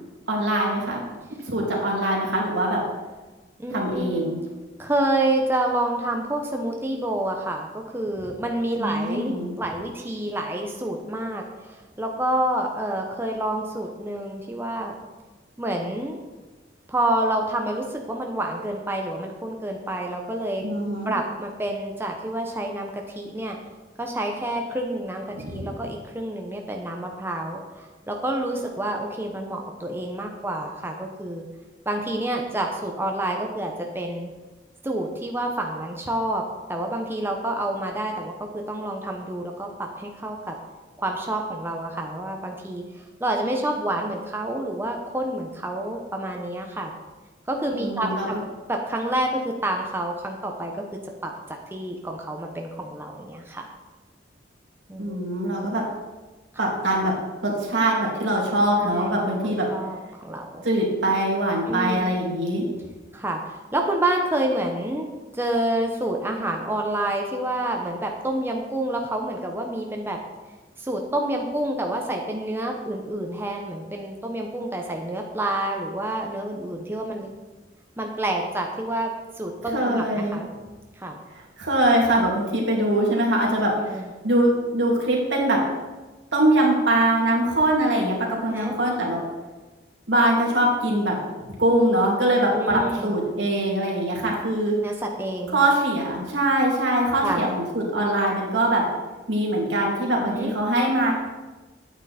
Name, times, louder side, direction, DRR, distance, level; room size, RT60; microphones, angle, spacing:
voice 1, 0.3-1.0 1.5-2.8 3.7-4.4 8.8-9.5 20.6-21.1 25.4-25.7 47.8-48.4 55.0-55.8 56.6-57.1 57.4-59.7 60.6-62.7 79.7-80.4 81.6-85.6 86.3-89.2 90.1-91.2 91.6-94.8 95.5-98.8 99.3-101.1, right 1 dB, 80° right, -2 dB, 2.6 m, -22 dB
voice 2, 3.6-4.3 4.8-14.9 15.6-16.2 16.9-20.6 21.1-23.6 24.0-31.4 31.9-34.3 34.8-36.4 36.7-40.5 41.0-46.9 47.5-48.4 48.7-50.8 51.2-53.7 54.9-55.5 58.8-59.1 59.4-60.7 61.7-62.1 63.1-65.1 65.3-70.2 70.8-77.3 78.0-79.1 79.4-80.5 81.0-81.2 83.6-84.1 88.5-88.7 92.5-93.1 94.8-95.6 97.2-97.4 100.2-100.5, right 1 dB, 15° right, 1 dB, 0.8 m, -28 dB
9.0 x 8.9 x 4.2 m, 1.2 s
head